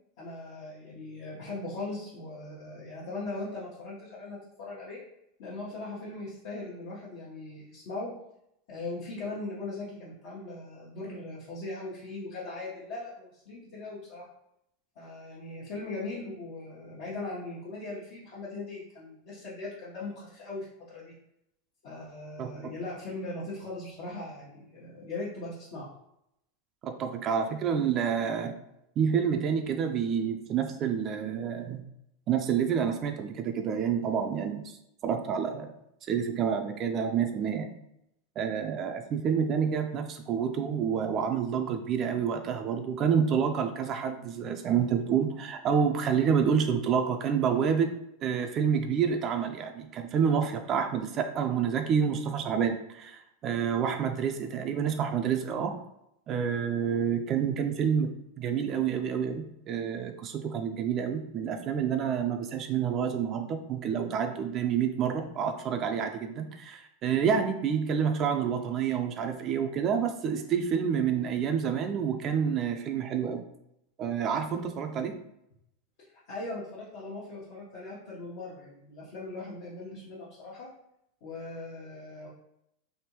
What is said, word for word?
انا يعني بحبه خالص، ويعني اتمنى لو انت ما اتفرجتش عليه انك تتفرج عليه، لان هو بصراحه فيلم يستاهل ان الواحد يعني يسمعه. آه، وفي كمان منى زكي كانت عامله دور فظيع قوي فيه، وغادة عادل، لا لا ممثلين كتير قوي بصراحه. آه، يعني فيلم جميل، وبعيدا عن الكوميديا اللي فيه، محمد هندي كان لسه بدايته، كان دمه خفيف قوي في الفتره دي. ف يا لا فيلم لطيف خالص بصراحه يعني، آه، يا ريت تبقى تسمعه. اتفق على فكره. ال- في فيلم تاني كده بي في نفس ال في نفس الليفل، انا سمعت قبل كده كده يعني، طبعا يعني اتفرجت على صعيدي في الجامعه الامريكيه ده مية في المية يعني. آه، في فيلم تاني كده بنفس قوته و- وعامل ضجه كبيره قوي وقتها برضه، وكان انطلاقه لكذا حد ز- زي ما انت بتقول، او خلينا ما نقولش انطلاقه، كان بوابه آه، فيلم كبير اتعمل يعني. كان فيلم مافيا بتاع احمد السقا ومنى زكي ومصطفى شعبان آه، واحمد رزق، تقريبا اسمه احمد رزق اه. آه، كان كان فيلم جميل قوي قوي قوي قوي. آه، قصته كانت جميله قوي، من الافلام اللي انا ما بزهقش منها لغايه النهارده. ممكن لو تعدي قدامي مية مره اقعد اتفرج عليه عادي جدا. آه، يعني بيكلمك شويه عن الوطنيه ومش عارف ايه وكده، بس ستيل فيلم من ايام زمان، وكان آه، فيلم حلو قوي. آه، عارفه انت اتفرجت عليه؟ ايوه، انا اتفرجت على مافيا واتفرجت عليه اكتر من مره، يعني من الافلام اللي الواحد ما يملش منها بصراحه. و...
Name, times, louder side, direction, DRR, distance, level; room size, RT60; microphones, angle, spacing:
voice 1, 0.2-5.0 5.4-8.1 8.7-14.3 15.0-21.1 21.8-25.9 76.0-80.7 81.2-82.3, left 2 dB, 65° left, -8 dB, 1.1 m, -39 dB
voice 2, 26.8-28.6 29.0-31.8 32.3-34.8 35.0-35.7 36.1-37.8 38.4-55.8 56.3-73.4 74.0-75.2, right 7 dB, 40° right, 6 dB, 0.4 m, -28 dB
3.4 x 2.7 x 2.9 m, 0.80 s
hypercardioid pair, 100°, 0 cm